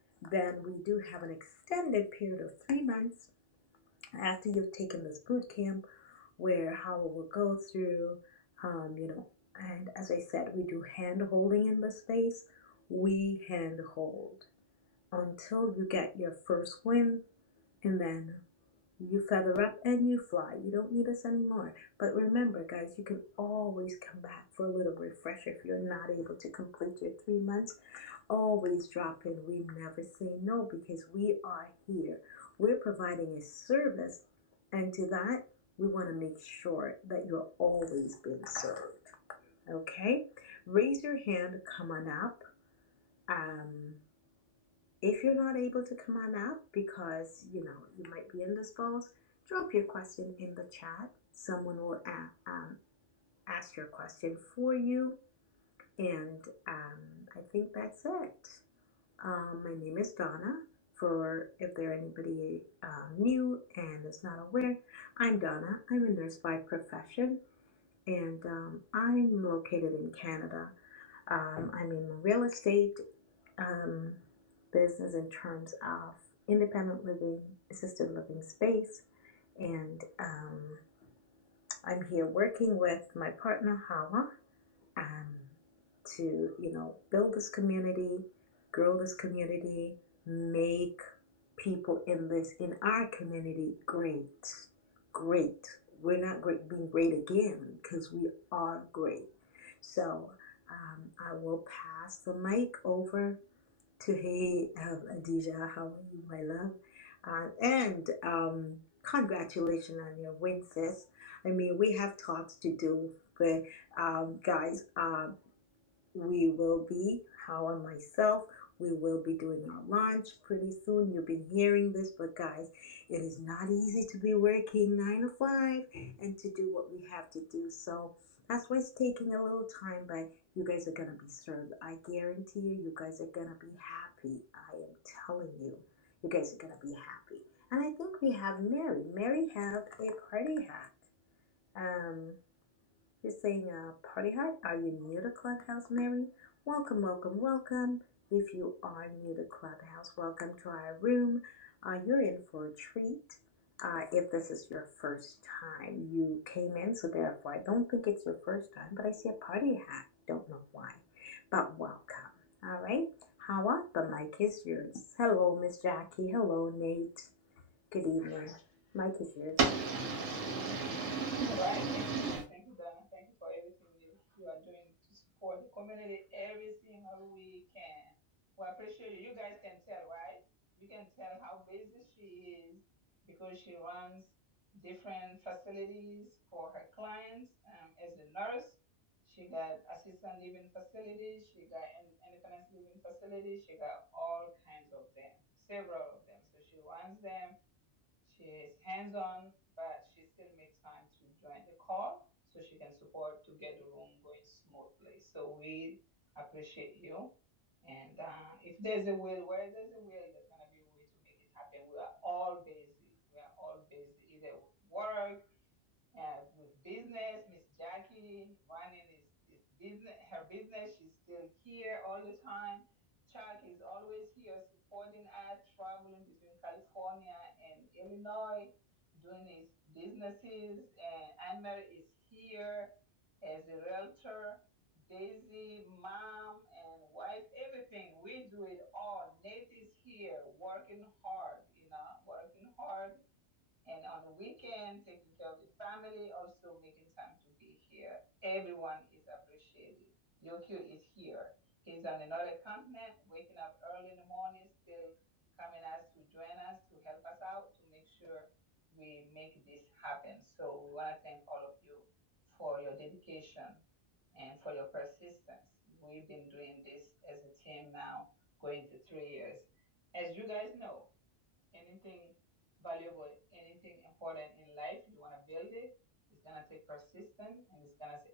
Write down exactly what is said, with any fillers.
then we do have an extended period of three months after you've taken this boot camp where Howard will go through, um, you know, and as I said, we do hand holding in the space. We hand hold until you get your first win, and then you feather up and you fly. You don't need us anymore. But remember, guys, you can always come back for a little refresher if you're not able to complete your three months. Always drop in. We never say no because we are here. We're providing a service, and to that, we want to make sure that you're always being served. Okay? Raise your hand. Come on up. Um... If you're not able to come on up because, you know, you might be indisposed, drop your question in the chat. Someone will a- um, ask your question for you. And um, I think that's it. Um, my name is Donna. For if there anybody uh, new and is not aware, I'm Donna. I'm a nurse by profession. And um, I'm located in Canada. Um, I'm in real estate um business in terms of independent living, assisted living space, and um, I'm here working with my partner Hawa um, to, you know, build this community, grow this community, make people in this in our community great, great. We're not great being great again because we are great. So um, I will pass the mic over to hey, um, Adija, how are you, my love? Uh, and um, congratulations on your win, sis. I mean, we have talks to do, but um, guys, um, we will be, how and myself, we will be doing our launch pretty soon. You've been hearing this, but guys, it is not easy to be working nine to five and to do what we have to do. So that's why it's taking a little time, but you guys are going to be served. I guarantee you, you guys are going to be happy. I am telling you, you guys are going to be happy. And I think we have Mary. Mary have a party hat. Um, you're saying a party hat? Are you new to Clubhouse, Mary? Welcome, welcome, welcome. If you are new to Clubhouse, welcome to our room. Uh, you're in for a treat. Uh, if this is your first time, you came in, so therefore I don't think it's your first time, but I see a party hat. Don't know why, but welcome. All right, Hawa, the mic is yours. Hello, Miss Jackie. Hello, Nate. Good evening. Mic is yours. All right. Thank you, Donna. Thank you for everything you, you are doing to support the community every single weekend. Well, I appreciate you. You guys can tell, right? You can tell how busy she is because she runs different facilities for her clients um, as a nurse. She got assisted living facilities, she got independent living facilities, she got all kinds of them, several of them. So she runs them, she is hands-on, but she still makes time to join the call so she can support to get the room going smoothly. So we appreciate you. And uh, if there's a will, where there's a will, there's gonna be a way to make it happen. We are all busy. We are all busy, either with work, uh, with business. Miss Jackie running is, is business, her business. She's still here all the time. Chuck is always here supporting us, traveling between California and Illinois, doing his businesses. And Anne-Marie is here as a realtor. Daisy, mom, and wife, everything. We do it all. Nate is here working hard, you know, working hard. And on the weekend, taking care of the family, also making time to be here. Everyone is appreciated. Yokio is here. He's on another continent, waking up early in the morning, still coming us to join us, to help us out, to make sure we make this happen. So we want to thank all of you for your dedication and for your persistence. We've been doing this as a team now, going to three years. As you guys know, anything valuable, anything important in life, you want to build it, it's going to take persistence and it's going to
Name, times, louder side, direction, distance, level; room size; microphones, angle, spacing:
voice 1, 0.2-1.4 1.7-3.2 4.1-8.2 8.6-9.2 9.5-12.4 12.9-14.4 15.1-17.2 17.8-18.4 19.0-34.1 34.7-35.4 35.8-38.9 39.7-42.3 43.3-44.0 45.0-49.1 49.5-51.1 51.4-52.8 53.5-55.1 56.0-58.6 59.2-60.6 61.0-67.4 68.1-73.0 73.6-74.2 74.7-76.1 76.5-78.9 79.6-80.8 81.8-84.4 85.0-85.5 86.0-88.2 88.7-89.9 90.3-91.1 91.6-94.7 95.1-99.2 99.5-103.3 104.0-108.8 109.0-113.1 113.4-115.3 116.1-127.2 127.5-128.1 128.5-130.3 130.6-135.8 136.2-137.4 137.7-140.9 141.7-142.4 143.2-148.0 148.3-153.2 153.8-160.0 160.3-162.3 162.6-163.1 163.4-167.3 167.9-168.6 168.9-169.6, left 4 dB, 65° left, 0.7 m, -34 dB
voice 2, 169.6-172.4, right 4 dB, 85° right, 1.0 m, -34 dB
voice 3, 171.4-178.1 178.6-180.4 180.8-182.8 183.2-184.2 184.7-188.7 189.3-195.3 195.7-197.5 198.3-199.5 199.8-202.2 202.5-205.9 206.3-207.3 207.8-211.0 211.5-215.4 216.1-222.8 223.3-224.6 224.9-228.7 229.1-232.0 232.3-232.9 233.4-234.6 235.1-243.2 243.8-250.1 250.4-251.5 251.8-255.1 255.6-258.5 258.9-262.0 262.6-263.8 264.3-265.6 265.9-268.2 268.6-269.6 270.1-271.0 271.7-272.3 272.8-275.9 276.3-278.3, equal, 25° right, 0.9 m, -47 dB
2.2 x 2.1 x 2.6 m
omnidirectional pair, 1.2 m